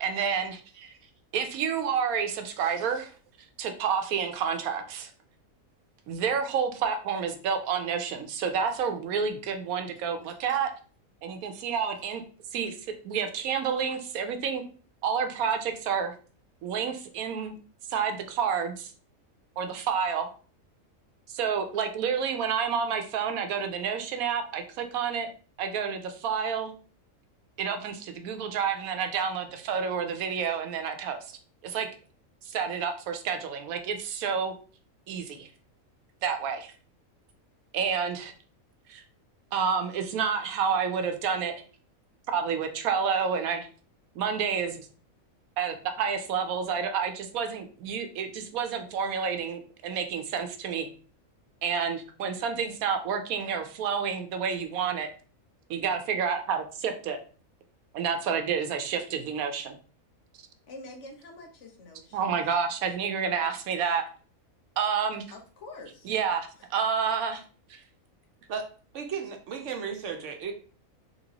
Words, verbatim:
And then if you are a subscriber to Coffee and Contracts, their whole platform is built on Notion. So that's a really good one to go look at. And you can see how it in, see, we have Canva links, everything, all our projects are links inside the cards or the file. So like literally when I'm on my phone, I go to the Notion app, I click on it, I go to the file, it opens to the Google Drive, and then I download the photo or the video, and then I post. It's like set it up for scheduling. Like it's so easy that way. And um, it's not how I would have done it probably with Trello, and I Monday is at the highest levels. I, I just wasn't, you, it just wasn't formulating and making sense to me. And when something's not working or flowing the way you want it, you got to figure out how to shift it. And that's what I did, is I shifted the Notion. Hey, Megan, how much is Notion? Oh my gosh, I knew you were going to ask me that. Um, of course. Yeah. Uh, but we can we can research it. it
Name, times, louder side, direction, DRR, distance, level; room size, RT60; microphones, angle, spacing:
voice 1, 0.0-0.6 1.3-3.1 3.6-5.1 6.1-10.7 11.2-12.2 12.5-12.8 13.0-14.6 15.0-16.1 16.6-17.5 17.9-18.9 19.6-20.3 21.3-25.3 25.6-26.7 27.6-31.9 32.4-34.5 35.1-35.5 36.2-36.7 37.7-38.3 38.9-39.0 39.5-41.5 42.3-43.7 44.2-44.9 45.6-50.9 51.6-55.1 55.7-57.2 57.9-59.8 62.1-64.0 64.8-65.2 66.0-67.4 67.7-67.8, right 6 dB, 85° right, 7 dB, 1.1 m, -29 dB
voice 2, 0.7-1.1 2.6-2.9 68.5-68.7 68.9-70.5, right 6 dB, 65° right, 5 dB, 0.9 m, -36 dB
voice 3, 60.7-62.4 65.3-66.1 66.5-66.7, left 2 dB, 60° left, 3 dB, 1.0 m, -46 dB
4.0 x 2.9 x 2.8 m, 0.39 s
omnidirectional pair, 1.5 m